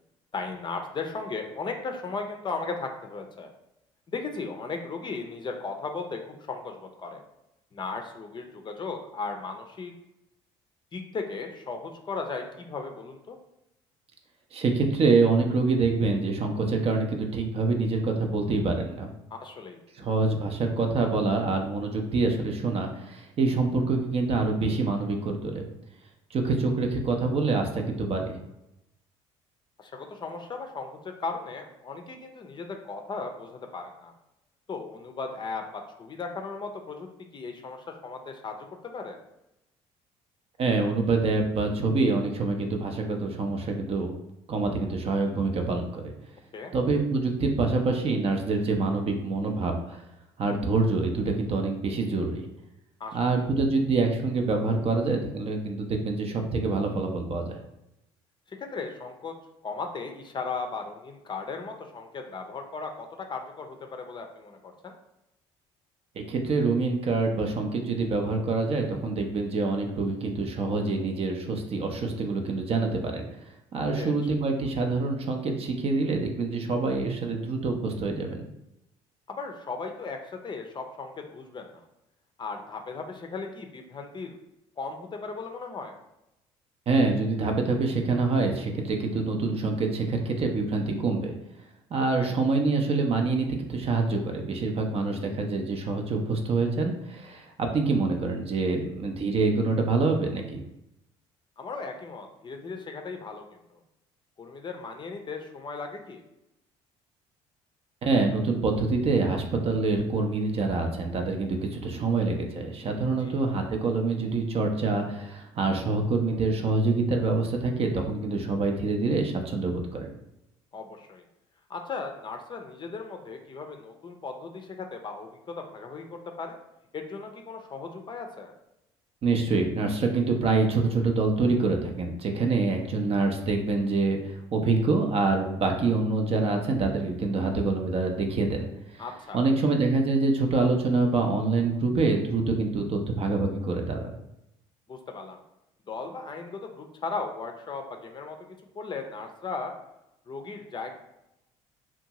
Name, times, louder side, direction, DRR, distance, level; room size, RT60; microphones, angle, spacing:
voice 1, 0.3-3.5 4.1-7.2 7.7-9.9 10.9-13.4 19.3-19.8 29.8-34.1 34.7-37.1 37.3-39.2 46.5-46.7 53.0-53.4 58.5-59.3 59.6-65.0 74.0-74.3 79.3-81.9 82.4-84.4 84.8-86.0 92.2-92.3 101.6-103.4 103.7-103.8 104.4-106.2 113.2-113.4 120.7-121.2 121.7-125.3 125.6-126.6 126.9-128.5 139.0-139.4 144.9-145.4 145.9-149.7 150.3-150.9, left 4 dB, 35° left, 4 dB, 0.5 m, -36 dB
voice 2, 14.5-19.1 20.0-25.6 26.3-28.4 40.6-44.1 44.5-46.1 46.7-50.0 50.4-52.5 53.1-57.6 66.3-73.3 73.7-78.4 86.9-91.3 91.9-100.6 108.0-120.1 129.2-138.7 138.9-139.0 139.3-144.1, right 3 dB, 45° right, 3 dB, 0.5 m, -26 dB
2.6 x 2.3 x 2.8 m, 0.87 s
hypercardioid pair, 65°, 14 cm